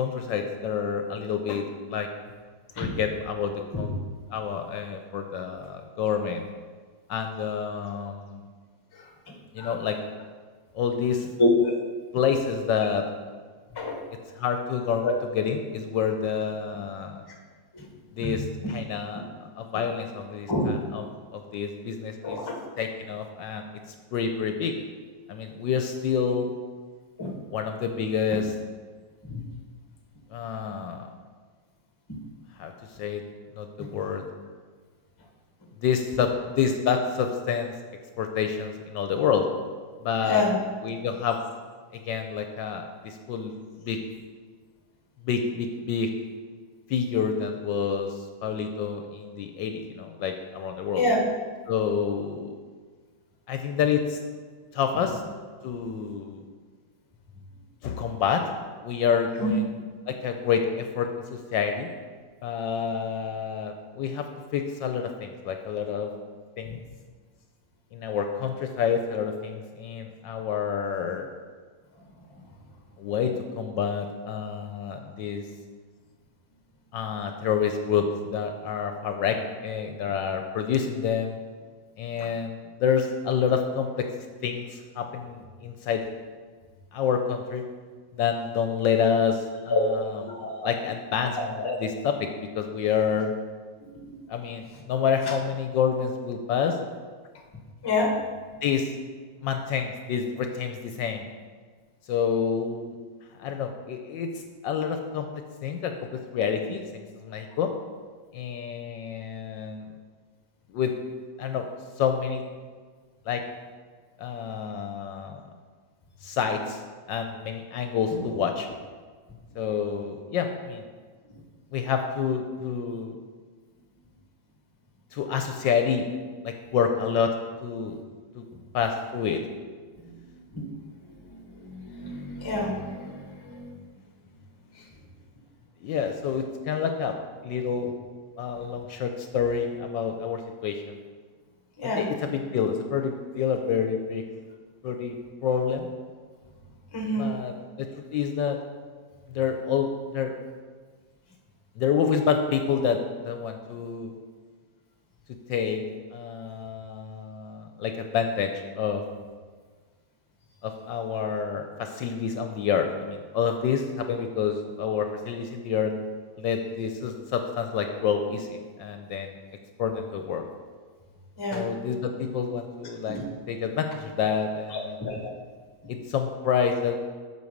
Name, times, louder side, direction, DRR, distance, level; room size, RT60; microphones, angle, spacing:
voice 1, 0.0-1.6 1.9-2.1 2.8-3.9 4.3-6.4 7.1-8.4 9.5-10.0 10.7-11.3 12.1-13.0 14.4-17.2 18.1-19.2 19.6-21.1 21.3-22.4 22.8-23.6 24.1-24.7 25.3-26.5 27.5-28.5 30.3-31.1 32.6-32.7 33.0-33.2 33.5-34.2 35.8-37.7 38.2-39.4 40.0-40.4 40.8-41.4 41.9-43.5 43.8-44.0 45.2-46.1 46.9-51.1 51.7-52.5 53.5-54.2 54.7-55.2 55.6-56.4 57.8-58.4 58.8-59.7 60.1-61.9 62.4-64.2 64.5-66.1 66.6-66.8 67.9-71.3 73.0-75.4 76.9-78.1 78.3-79.4 79.6-81.4 82.0-84.1 84.4-86.0 86.9-87.6 88.2-90.2 90.6-92.3 92.5-93.3 94.3-96.8 98.6-98.9 99.4-101.3 102.1-102.9 103.4-104.3 104.6-105.3 105.6-107.7 108.3-109.8 110.7-110.9 111.4-111.7 112.0-112.4 113.3-113.4 114.2-115.5 116.2-116.8 117.1-118.7 119.6-120.8 121.7-123.2 125.1-126.1 126.4-127.3 127.6-128.0 128.3-128.4 128.7-129.4 135.8-137.2 137.4-137.9 138.4-140.8 141.8-144.2 144.8-145.2 145.4-145.9 147.1-147.5 147.8-148.6 149.3-150.3 151.8-154.1 155.5-155.8 156.1-158.5 158.8-159.0 160.6-165.9 166.4-169.3 169.8-170.4 171.5-173.2 173.5-175.0 175.9-177.0, left 7 dB, 75° left, 5 dB, 1.2 m, -28 dB
voice 2, 11.4-11.7 13.7-14.0 15.0-15.1 17.7-17.9 18.2-18.4 18.6-18.7 19.1-19.2 20.5-20.7 22.2-22.5 27.2-27.3 29.2-29.4 32.1-32.2 33.8-33.9 40.2-40.6 50.9-51.3 59.4-59.5 66.7-66.8 89.7-89.8 90.1-90.7 91.3-91.8 94.0-94.1 97.8-98.1 118.1-118.2 130.0-130.6 131.3-133.7 141.8-142.1 146.9-147.3 171.4-171.6 173.1-173.2 174.7-175.3, left 2 dB, 20° left, 1 dB, 0.7 m, -28 dB
8.5 x 4.6 x 6.4 m, 1.5 s
omnidirectional pair, 2.2 m